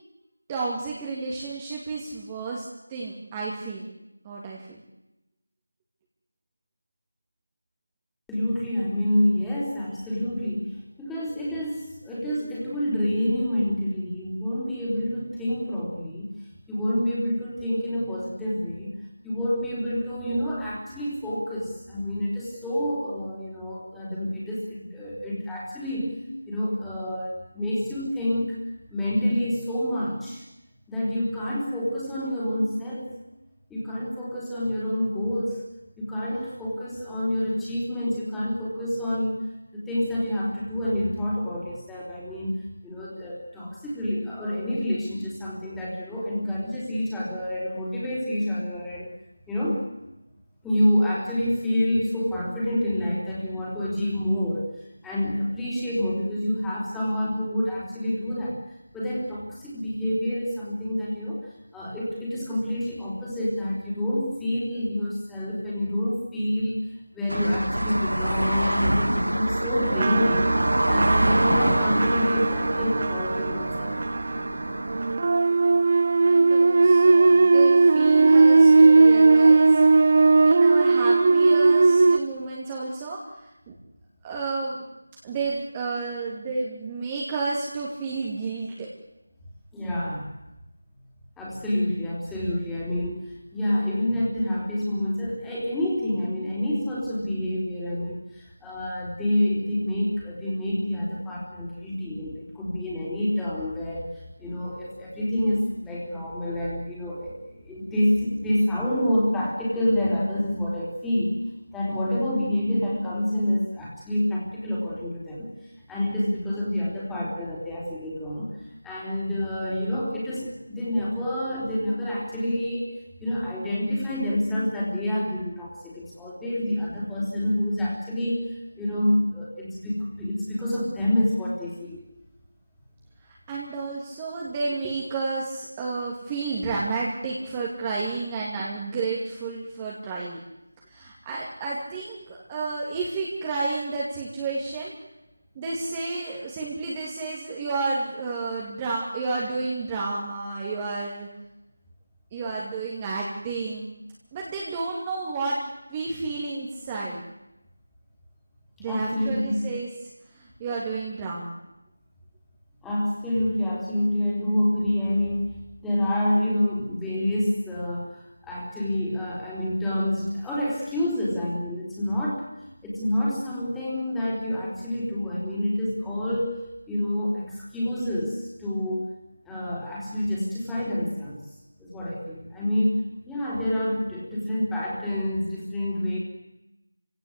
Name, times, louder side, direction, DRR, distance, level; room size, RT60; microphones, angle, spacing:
voice 1, 0.5-2.6 2.9-3.9 4.2-4.8 76.2-79.7 80.4-83.2 83.7-83.8 84.2-84.8 85.2-88.9 114.2-114.4 133.5-140.4 140.8-144.9 145.5-151.3 152.3-153.9 154.3-155.6 155.9-157.2 158.8-160.1 160.3-161.6, right 3 dB, 15° right, -3 dB, 2.6 m, -31 dB
voice 2, 8.3-16.3 16.7-19.0 19.2-26.2 26.5-28.6 28.9-30.4 30.9-33.1 33.7-35.7 36.0-39.4 39.7-49.1 49.5-49.9 50.6-54.7 55.0-58.6 58.9-66.8 67.1-70.6 70.9-74.0 89.7-90.3 91.4-111.3 111.7-118.6 118.8-132.0 158.8-159.7 162.8-172.5 172.8-179.1 179.5-181.4 181.8-186.2, left 1 dB, 5° left, -6 dB, 4.0 m, -27 dB
sound 1, 67.3-75.1, right 1 dB, 85° right, 2.0 m, -26 dB
sound 2, 69.5-82.2, right 3 dB, 40° right, 0.8 m, -18 dB
28.5 x 17.5 x 8.3 m, 0.93 s
figure-of-eight pair, 165°, 0 cm